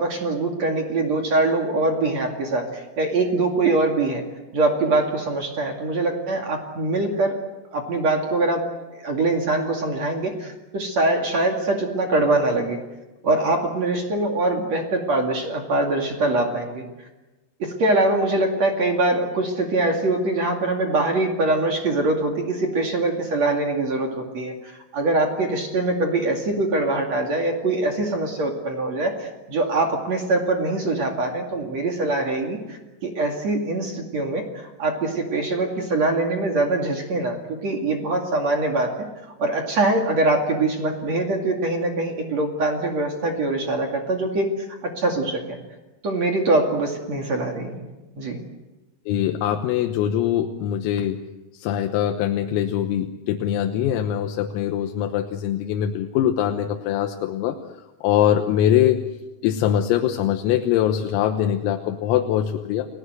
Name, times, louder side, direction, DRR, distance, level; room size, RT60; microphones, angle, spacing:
voice 1, 0.0-4.2 4.5-7.4 7.7-8.6 8.9-12.8 13.2-17.1 17.6-38.9 39.4-44.5 44.8-45.6 46.0-47.9 48.2-48.4, right 2 dB, 45° right, 2 dB, 2.7 m, -23 dB
voice 2, 49.1-51.2 51.5-57.6 58.0-59.0 59.4-62.9, left 10 dB, 85° left, 5 dB, 3.8 m, -22 dB
30.0 x 20.0 x 8.0 m, 1.1 s
omnidirectional pair, 6.0 m